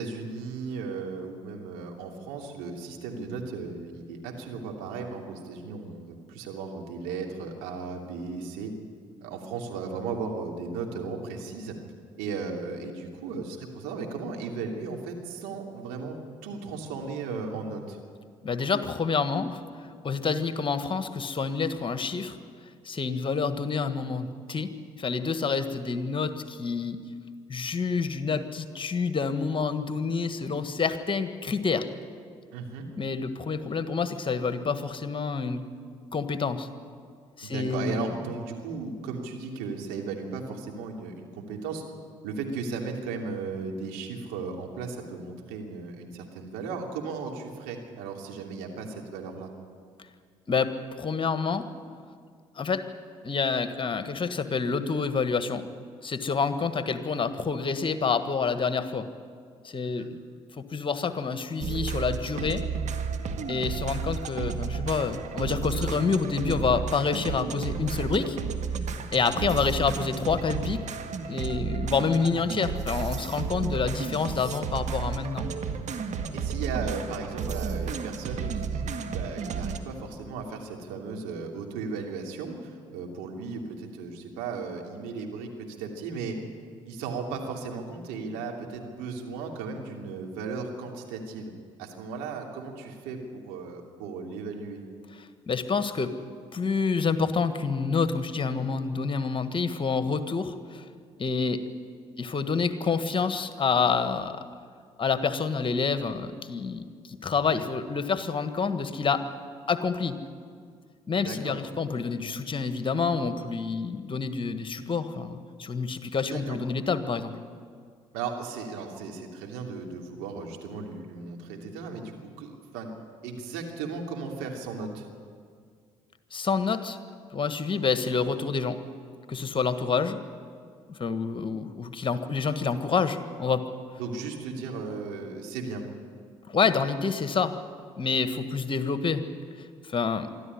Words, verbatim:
États-Unis, heu, ou même, heu, en France, le système de notes, heu, il est absolument pas pareil. Par exemple, aux États-Unis, on va plus avoir des lettres A, B, C. En France, on va vraiment avoir, heu, des notes vraiment précises et heu et du coup, heu, ce serait pour savoir, mais comment évaluer, en fait, sans vraiment tout transformer, heu, en notes? Bah, déjà, premièrement, aux États-Unis comme en France, que ce soit une lettre ou un chiffre, c'est une valeur donnée à un moment T. Enfin, les deux, ça reste des notes qui jugent d'une aptitude à un moment donné selon certains critères. Mmh mh. Mais le premier problème pour moi, c'est que ça évalue pas forcément une compétence. D'accord et alors, C'est donc du coup, comme tu dis que ça évalue pas forcément une, une compétence, le fait que ça mette quand même, heu, des chiffres, heu, en place, ça peut montrer une, une certaine valeur. Comment tu ferais, alors, si jamais il y a pas cette valeur-là? bah, premièrement, en fait, il y a, heu, quelque chose qui s'appelle l'auto-évaluation. C'est de se rendre compte à quel point on a progressé par rapport à la dernière fois. C'est faut plus voir ça comme un suivi sur la durée et se rendre compte que, enfin, je sais pas, heu, on va dire construire un mur, au début, on va pas réussir à poser une seule brique et après on va réussir à poser trois quatre briques et voire même une ligne entière. Enfin, on se rend compte de la différence d'avant par rapport à maintenant. Et s'il y a, heu, par exemple, voilà, une personne qui, bah, qui n'arrive pas forcément à faire cette fameuse, heu, auto-évaluation, heu, pour lui, peut-être, heu, je sais pas, heu, il met les briques petit à petit, mais il s'en rend pas forcément compte et il a peut-être besoin quand même d'une valeur quantitative. À ce moment-là, comment tu fais pour, heu, pour l'évaluer? Beh, je pense que plus important qu'une note, comme je dis à un moment donné, à un moment T, il faut un retour et il faut donner confiance à à la personne, à l'élève, heu, qui qui travaille. Il faut le faire se rendre compte de ce qu'il a accompli. Même s'il n'y D'accord. arrive pas, on peut lui donner du soutien évidemment, ou on peut lui donner de des supports, enfin, sur une multiplication, on peut lui D'accord. donner les tables, par exemple. Bah, alors c'est alors c'est c'est très bien de de vouloir, heu, justement lui lui montrer et cetera, mais du coup, que enfin, exactement comment faire sans notes? Sans note, pour un suivi, beh, c'est le retour des gens, que ce soit l'entourage, enfin ou ou ou qui l'encou les gens qui l'encouragent. On va Donc juste dire, heu: «C'est bien». Ouais, dans l'idée, c'est ça, mais il faut plus développer. Enfin,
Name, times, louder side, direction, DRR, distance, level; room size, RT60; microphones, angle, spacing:
voice 1, 0.0-8.7 9.2-11.7 12.2-18.0 32.5-32.9 37.4-41.8 42.2-49.5 59.9-60.1 69.3-69.7 76.3-86.4 86.8-91.5 91.8-94.8 107.3-107.6 111.2-111.6 116.3-116.6 118.1-122.9 123.2-125.1 134.0-135.8, right 4 dB, 70° right, 1 dB, 3.0 m, -36 dB
voice 2, 18.4-22.4 22.8-27.0 27.5-31.9 33.0-35.6 36.1-36.7 37.4-38.1 50.5-51.7 52.6-52.8 53.2-55.6 56.0-59.1 59.6-60.1 60.6-62.6 63.5-68.4 69.1-70.8 71.3-75.5 95.5-96.1 96.5-100.9 101.2-101.6 102.2-104.4 105.0-109.2 109.7-110.2 111.1-117.3 126.3-127.0 127.3-128.8 129.3-130.2 131.0-133.7 136.5-137.5 138.0-139.2 139.6-140.3, left 5 dB, 35° left, 10 dB, 1.6 m, -28 dB
sound 1, 61.6-79.8, right 5 dB, 50° right, 1.9 m, -32 dB
24.5 x 13.5 x 9.9 m, 2.1 s
hypercardioid pair, 50°, 15 cm